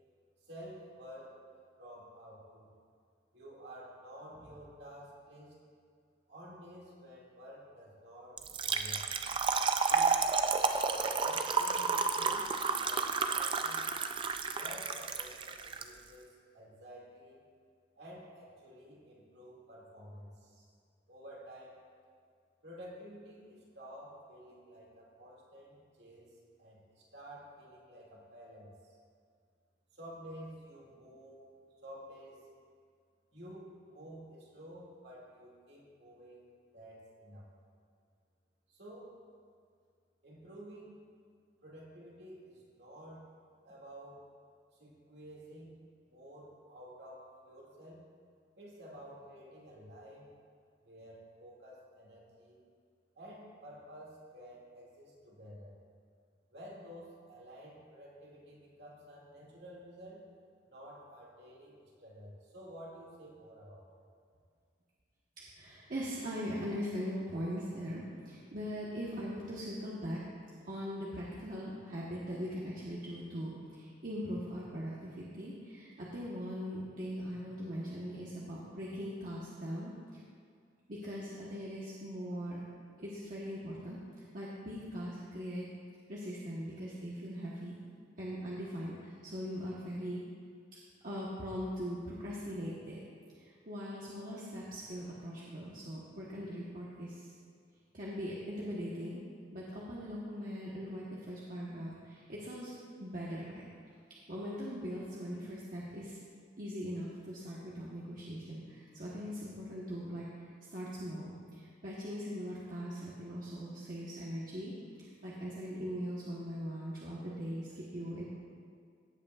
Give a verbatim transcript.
self-worth from output. You are not your task list. On days when work does not show up, you procrastinate and that habit reduces anxiety and actually improve performance. Over time, productivity stop feeling like a constant chase and start feeling like a balance. Some days you move, some days you move slow, but you keep moving. That's enough. So, improving productivity is not about squeezing more out of yourself, it's about creating a life where focus, energy, and purpose can exist together. When those align, productivity becomes a natural result, not a daily struggle. So, what you say more about it? Yes, I understand your points there. But if I were to circle back on the practical habit that we can actually do to improve our productivity, I think one thing I want to mention is about breaking tasks down, because I think it is more it's very important. Like big tasks create resistance because they feel heavy and undefined. So you are very uh, prone to procrastinate it. While smaller steps feel approachable. So work on the report is can be intimidating, but open the document and write the first paragraph. It sounds better, right? Momentum builds when the first step is easy enough to start without negotiation. So I think it's important to like start small. Batching similar tasks, I think also saves energy. Like answering emails one by one throughout the day, skip you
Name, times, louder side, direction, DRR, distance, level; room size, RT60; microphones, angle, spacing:
voice 1, 0.4-1.4 1.8-2.7 3.3-5.6 6.3-9.1 9.9-10.2 10.8-13.9 14.6-17.4 18.0-20.7 21.1-21.8 22.6-29.0 29.9-31.5 31.8-32.5 33.3-36.4 36.7-37.5 38.7-39.1 40.2-41.1 41.6-43.3 43.6-44.2 44.7-48.0 48.6-50.3 50.8-52.6 53.1-55.8 56.5-60.2 60.6-63.9, equal, 65° right, -4 dB, 2.2 m, -51 dB
Trickle dribble / Fill (with liquid), 8.4-15.8, right 5 dB, 25° right, 0.4 m, -31 dB
voice 2, 65.5-70.2 70.7-80.2 80.9-82.6 83.0-85.7 86.1-87.8 88.2-90.2 91.0-93.0 93.4-97.3 97.9-99.2 99.5-102.7 103.0-103.6 104.3-106.2 106.6-110.3 110.7-114.7 115.0-118.2, equal, 45° right, -6 dB, 1.2 m, -40 dB
16.5 x 8.4 x 2.4 m, 2.2 s
head